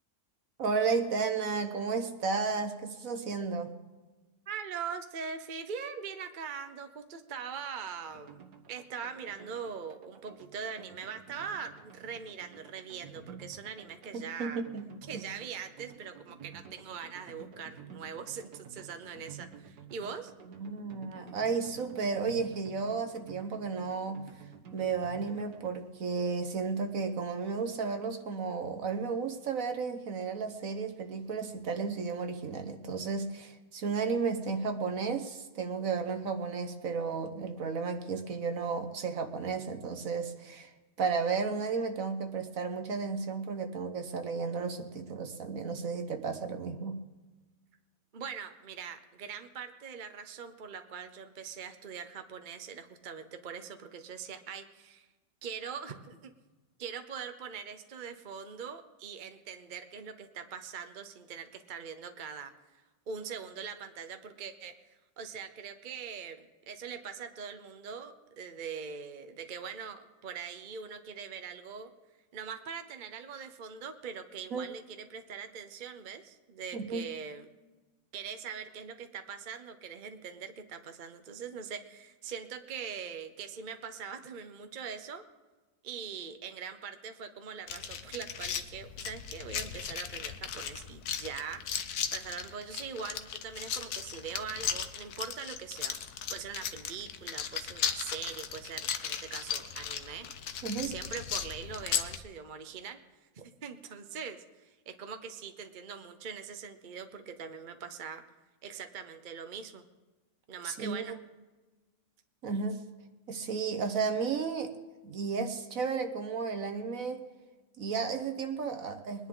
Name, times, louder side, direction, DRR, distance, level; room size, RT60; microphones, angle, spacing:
voice 1, 0.6-3.7 14.1-14.9 15.1-15.2 20.5-24.3 24.7-40.7 41.0-47.0 74.5-74.7 76.7-77.1 100.6-100.9 110.6-111.0 112.4-112.8 113.3-114.7 115.0-117.2 117.8-119.3, right 5 dB, 60° right, 7 dB, 1.5 m, -33 dB
voice 2, 4.5-14.6 15.1-20.3 48.1-55.1 55.4-56.3 56.8-71.9 72.3-77.5 78.1-85.2 85.8-91.6 92.1-95.9 96.3-100.3 100.8-103.0 103.3-108.2 108.6-109.8 110.5-111.2, right 6 dB, 40° right, 7 dB, 0.8 m, -42 dB
sound 1, 8.1-25.8, right 6 dB, 85° right, 1.7 m, -52 dB
sound 2, 87.7-102.2, left 8 dB, 75° left, 1.4 m, -37 dB
22.0 x 10.5 x 3.9 m, 1.2 s
omnidirectional pair, 1.6 m